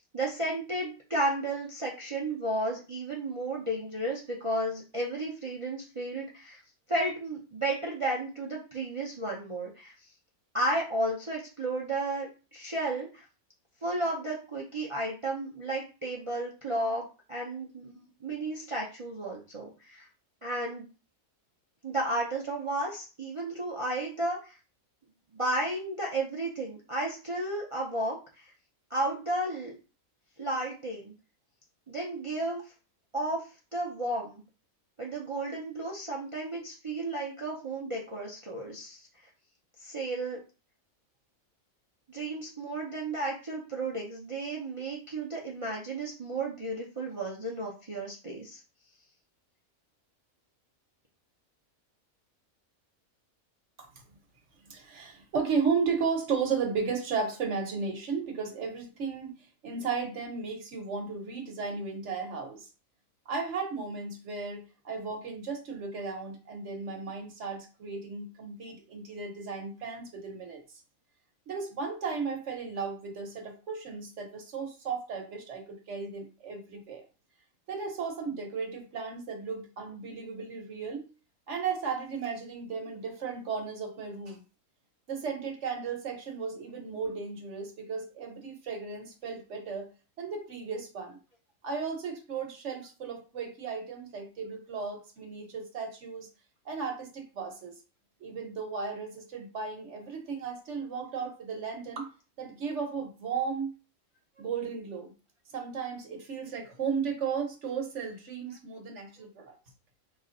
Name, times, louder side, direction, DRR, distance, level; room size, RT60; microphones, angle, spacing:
voice 1, 0.1-6.6 6.9-9.9 10.5-13.2 13.8-20.1 20.4-20.9 21.8-24.6 25.3-28.5 28.9-29.7 30.4-31.1 31.9-32.6 33.1-34.4 35.0-39.1 39.8-40.4 42.1-48.6, right 1 dB, 40° right, -3 dB, 0.4 m, -33 dB
voice 2, 54.7-59.3 59.6-62.6 63.3-70.6 71.5-77.0 77.7-81.1 81.5-84.4 85.1-89.9 90.2-91.2 91.6-96.3 96.6-97.7 98.2-102.1 102.4-103.7 104.4-105.1 105.5-109.5, right 5 dB, 60° right, 2 dB, 1.1 m, -35 dB
3.2 x 2.5 x 3.7 m, 0.33 s
omnidirectional pair, 1.5 m